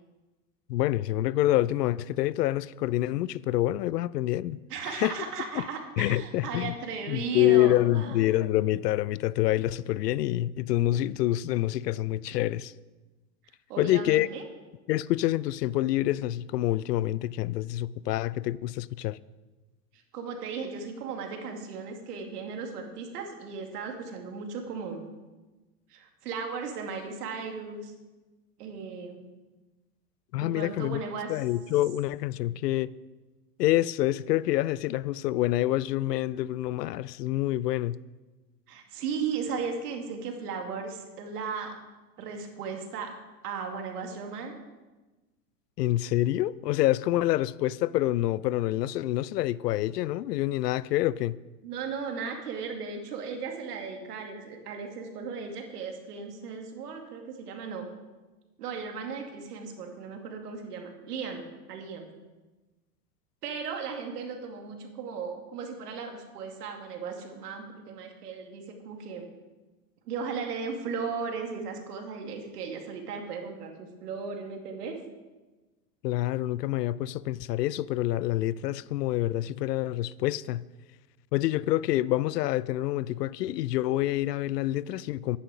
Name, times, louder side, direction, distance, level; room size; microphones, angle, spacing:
voice 1, 0.7-4.6 4.9-5.1 5.5-5.6 6.0-6.7 7.1-12.7 13.8-14.3 14.9-19.2 30.3-31.0 31.3-32.9 33.6-38.0 45.8-51.4 76.0-80.6 81.3-85.4, left 15 dB, 85° left, 0.6 m, -27 dB
voice 2, 4.7-8.4 13.7-14.5 20.1-25.0 25.9-27.9 28.6-29.3 30.4-31.3 38.7-41.7 42.2-43.1 43.4-44.6 51.6-57.9 58.6-62.1 63.4-69.3 70.1-75.0, right 5 dB, 75° right, 2.4 m, -36 dB
10.5 x 10.0 x 5.1 m
supercardioid pair, 130°, 47 cm